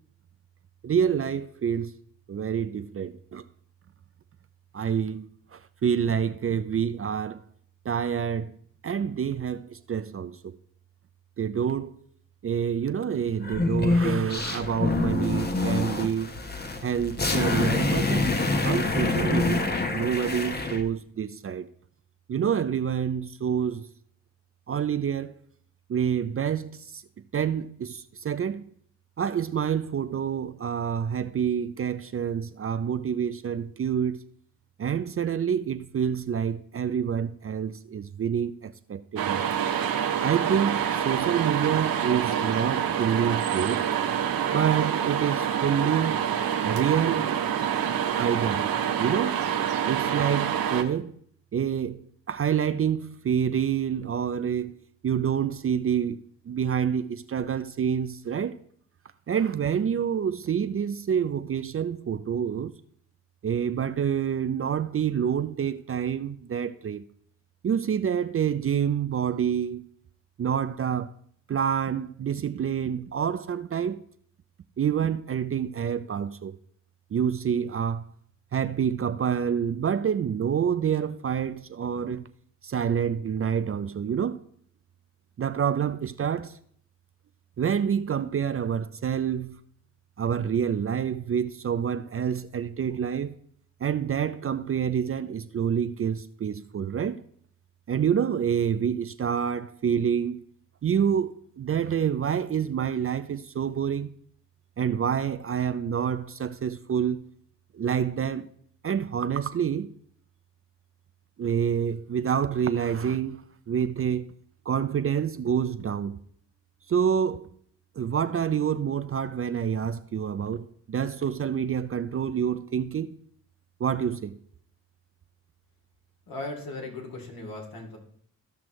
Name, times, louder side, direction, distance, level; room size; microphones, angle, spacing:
voice 1, 0.8-1.9 2.3-3.4 4.7-7.4 7.8-8.5 8.8-10.6 11.4-12.0 12.4-16.3 16.8-18.3 18.6-21.7 22.3-23.9 24.7-25.4 25.9-27.0 27.3-28.6 29.2-34.3 34.8-39.4 40.2-43.8 44.5-46.2 46.6-47.3 48.2-48.7 49.0-49.4 49.9-51.2 51.5-58.6 59.3-62.7 63.4-67.1 67.6-69.9 70.4-71.1 71.5-74.0 74.8-76.6 77.1-78.1 78.5-82.3 82.6-84.4 85.4-86.6 87.6-89.6 90.2-93.4 93.8-97.2 97.9-100.4 100.8-104.1 104.8-107.3 107.7-108.5 108.8-109.9 111.4-114.3 114.7-116.2 116.9-117.5 118.0-123.2 123.8-124.4, right 8 dB, 35° right, 0.5 m, -27 dB
sound 1, 13.4-20.8, left 3 dB, 25° left, 1.2 m, -26 dB
sound 2, 39.2-50.8, right 9 dB, 60° right, 1.0 m, -27 dB
voice 2, 126.3-128.0, left 2 dB, 60° left, 2.8 m, -37 dB
14.5 x 6.0 x 3.1 m
supercardioid pair, 55°, 39 cm